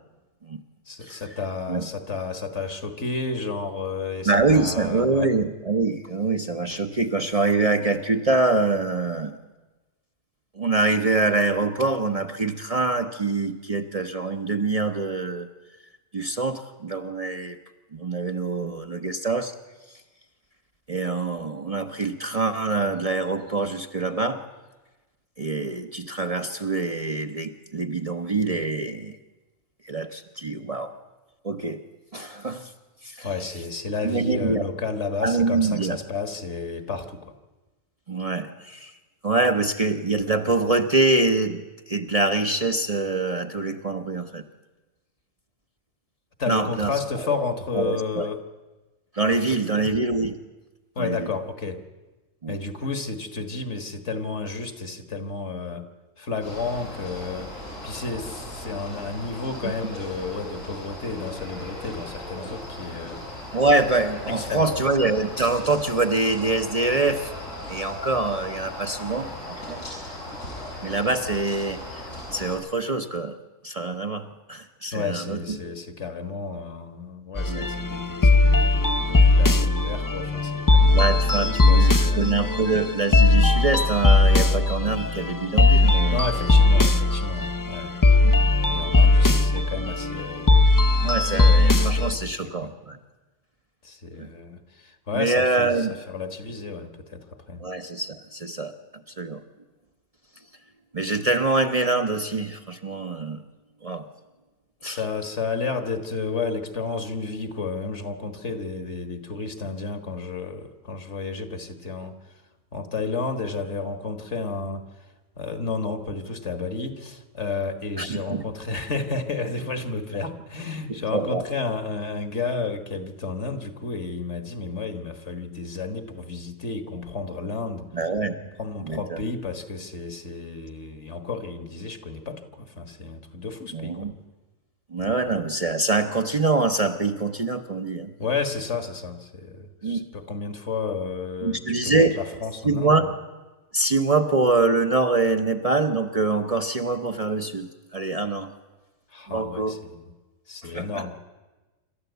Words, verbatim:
Ça ça t'a Ouais. ça t'a ça t'a choqué, genre, heu, est-ce Bah que oui, ça, t'as oui, ouais, oui, ah oui, ah oui, ça m'a choqué quand je suis arrivé à Calcutta. Euh, on arrivait à l'aéroport, on a pris le train qui, qui est à genre une demi-heure de, du centre, là où on avait, on avait nos, nos guest house. Et on, on a pris le train là, de l'aéroport jusque là-bas. Et tu traverses tous les, les, les bidonvilles et, et là tu te dis waouh, ok. ouais, c'est c'est la vie, heu, locale là-bas, c'est comme ça que ça se passe et partout, quoi. Ouais, ouais, parce qu'il y a de la pauvreté et, et de la richesse euh, à tous les coins de rue en fait. T'as le Non, non, c'est contraste fort entre, pas- c'est pas- heu dans les villes, dans les villes, oui. Dans ouais, les villes. d'accord, OK. Et du coup, c'est tu te dis: «Mais c'est tellement injuste et c'est tellement, heu, flagrant que» puis c'est c'est un un niveau quand même de ouais, de pauvreté et d'insalubrité dans certaines zones qui est, heu, Ouais, ben, en extrême. France, tu vois, il y a- de temps en temps, tu vois des, des S D F, et encore, euh, il n'y en a pas souvent en France. Mais là-bas, c'est, c'est autre chose, quoi. Ça n'a rien à voir. C'est Ouais, un c'est autre c'est niveau. c'est carrément, heu, ouais, c'est c'est des des c'est des des bidonvilles à ciel ouvert, quoi. Enfin, c'est Bah, tu, enfin, tu, ouais, tu connais un c'est peu le- l'Asie du Sud-Est, hein. Il n'y a pas qu'en Inde qu'il y a des bidonvilles, non, mais effectivement, effectivement, ouais. Et en Inde, je sais que c'est quand même assez, heu, ouais, c'est- franchement, c'est choquant. Ouais. c'est, heu, ouais, Mais, ça fait ça euh, fait relativiser, ouais, peut-être après. ouais, c'est ça, c'est ça, absolument. Mais j'ai tellement aimé l'Inde aussi, franchement. euh, Waouh. Ça, ça a l'air d'être euh, ouais, l'expérience d'une vie, quoi. Même je rencontrais des, des, des touristes indiens quand je, quand je voyageais, parce que c'était en, en Thaïlande et j'avais rencontré un... euh, non, non, pas du tout, c'était à Bali. Euh, et j'ai rencontré... Des fois, je me perds. J'ai rencontré un, un- un gars euh, qui habite en Inde, du coup, et il m'a dit, mais moi, il m'a fallu des années pour visiter et comprendre l'Inde, Ah ouais, comprendre mon tu propre m'étonnes. pays, parce que c'est... c'est... Et encore, il me disait, je connais pas tout, quoi. Enfin, c'est un truc de fou, ce pays, quoi. Mhm. Ah ouais, non, mais c'est c'est un continent, hein, c'est un pays continent, comme on dit. Hein. Ouais, c'est ça, c'est ça. C'est, euh, je sais pas Mm. combien de fois Donc, je euh, te tu peux mettre la disais, France six en Inde, mais mois, six mois pour euh, le nord et le Népal, donc euh, encore six mois pour faire le sud. Allez, un an. ah ouais, c'est Banco. c'est énorme.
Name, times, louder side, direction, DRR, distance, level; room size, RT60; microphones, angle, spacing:
voice 1, 0.9-5.3 33.2-37.3 46.4-48.4 49.7-49.9 51.0-51.8 52.5-55.9 56.2-57.5 57.8-63.2 64.3-64.8 74.9-82.3 86.1-87.9 88.7-90.7 92.0-92.7 93.8-97.6 104.8-112.2 112.7-114.8 115.4-127.9 128.4-134.1 135.0-135.1 138.2-143.1 149.1-150.1 150.5-151.1, left 4 dB, 65° left, 8 dB, 1.9 m, -32 dB
voice 2, 4.2-9.4 10.5-15.5 16.1-17.6 17.9-19.5 20.9-24.4 25.4-29.2 29.8-30.9 31.4-31.8 32.1-32.7 33.0-33.3 34.0-34.7 35.2-36.0 38.1-38.9 39.2-44.4 46.5-47.4 47.7-48.3 49.1-50.3 51.0-51.3 52.4-52.6 63.5-67.3 67.6-69.8 70.8-73.4 73.6-75.6 77.5-77.7 80.9-86.2 88.2-88.4 91.0-93.0 94.2-94.3 95.1-95.9 97.6-98.7 99.2-99.4 100.9-103.4 103.8-104.0 104.8-105.0 118.0-118.4 120.9-121.4 127.9-128.3 128.8-129.2 133.7-134.1 134.9-138.1 139.8-140.1 141.4-142.2 142.6-143.1 143.7-148.5 149.3-149.8 150.6-151.1, right 3 dB, 35° right, 5 dB, 0.8 m, -25 dB
sound 1, 56.4-72.5, left 1 dB, 90° left, 8.3 m, -37 dB
sound 2, 77.4-92.1, left 2 dB, 25° left, 0.4 m, -19 dB
27.0 x 13.0 x 8.1 m, 1.2 s
omnidirectional pair, 1.3 m